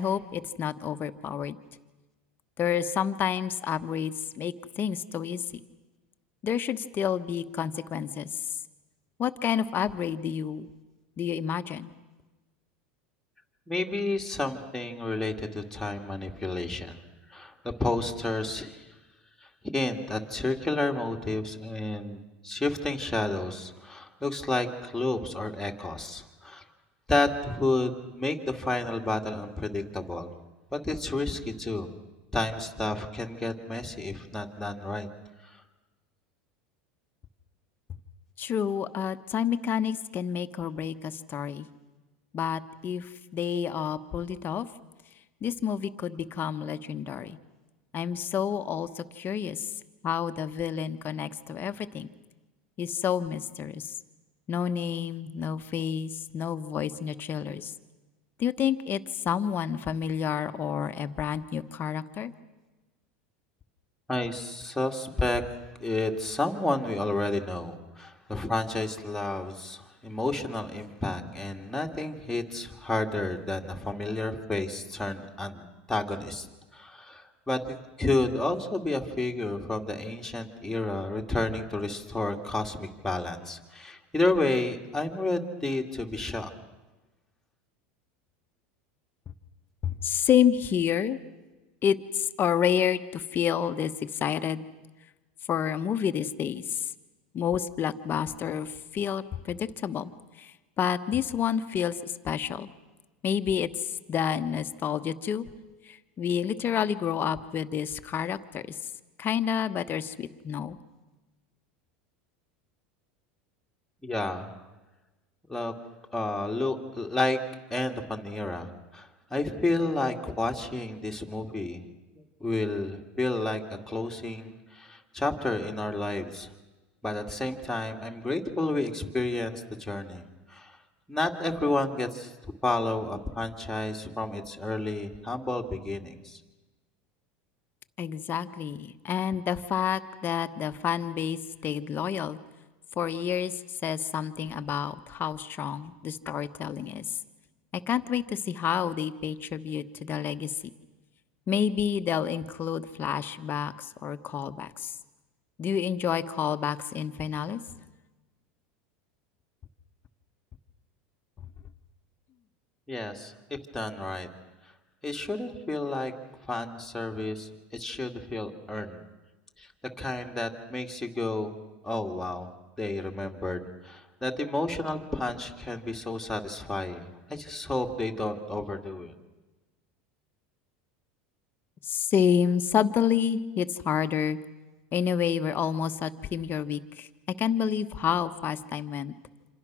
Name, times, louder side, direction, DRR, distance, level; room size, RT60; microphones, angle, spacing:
voice 1, 0.0-1.6 2.6-5.4 6.4-8.4 9.2-10.7 11.2-11.9 38.4-41.7 42.3-44.7 45.4-47.4 47.9-49.7 50.0-52.1 52.8-53.9 54.5-57.7 58.4-62.3 89.8-91.2 91.8-94.7 95.5-96.9 97.3-100.1 100.4-102.0 102.2-102.7 103.2-105.5 105.8-108.8 109.2-110.8 138.0-142.4 143.0-147.2 147.7-150.5 151.5-154.9 155.6-157.6 181.8-184.4 184.9-187.1 187.4-189.1, left 8 dB, 35° left, 10 dB, 1.1 m, -29 dB
voice 2, 13.7-17.0 17.3-18.8 19.7-26.6 27.1-30.3 30.7-31.9 32.3-35.1 35.4-35.6 64.1-65.4 65.8-76.5 76.7-86.5 114.0-114.5 115.5-115.7 116.1-117.4 117.7-121.8 122.2-126.5 127.0-130.2 130.5-130.8 131.1-132.3 132.6-136.4 162.9-164.3 165.0-166.1 166.5-169.0 169.6-169.7 170.0-171.5 171.8-172.5 172.8-179.1, left 2 dB, 5° left, 2 dB, 2.2 m, -31 dB
27.0 x 27.0 x 6.2 m, 1.2 s
supercardioid pair, 110°, 6 cm